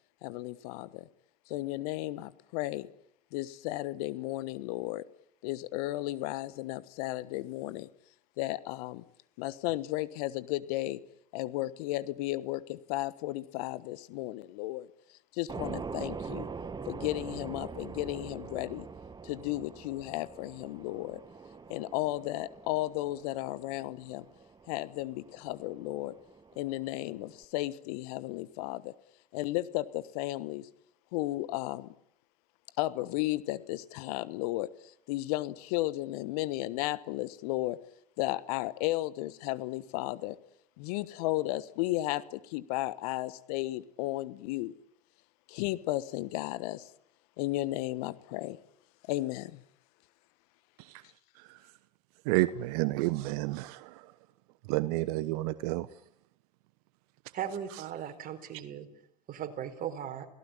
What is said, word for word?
Heavenly Father. So in your name I pray this Saturday morning, Lord, this early rising up Saturday morning, that um, my son Drake has a good day at work. He had to be at work at five forty-five this morning, Lord. Just want to thank you for getting him up and getting him ready to do what you have for him, Lord. And all that, all those that are around him, have them be covered, Lord, in the name of safety, Heavenly Father. And lift up the families who um, are bereaved at this time, Lord. These young children in Minneapolis, Lord, the, our elders, Heavenly Father. You told us we have to keep our eyes stayed on you. Keep us and guide us. In your name I pray. Amen. Amen. Amen. Lanita, you want to go? Heavenly Father, I come to you with a grateful heart.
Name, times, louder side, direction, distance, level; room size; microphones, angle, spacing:
voice 1, 0.2-1.1 1.5-2.9 3.3-5.0 5.4-7.9 8.4-9.0 9.4-11.0 11.3-14.9 15.3-16.5 16.9-18.8 19.2-21.2 21.7-24.2 24.7-26.1 26.5-28.9 29.3-30.7 31.1-31.9 32.8-37.8 38.2-40.4 40.8-44.7 45.5-46.9 47.4-48.6 49.1-49.6, left 17 dB, 65° left, 1.3 m, -34 dB
sound 1, 15.5-27.5, right 5 dB, 20° right, 1.6 m, -44 dB
voice 2, 52.3-54.0 54.7-55.9, right 18 dB, 65° right, 1.1 m, -30 dB
voice 3, 57.3-58.9 59.3-60.3, right 9 dB, 45° right, 4.3 m, -37 dB
28.5 x 18.0 x 10.0 m
hypercardioid pair, 80°, 20 cm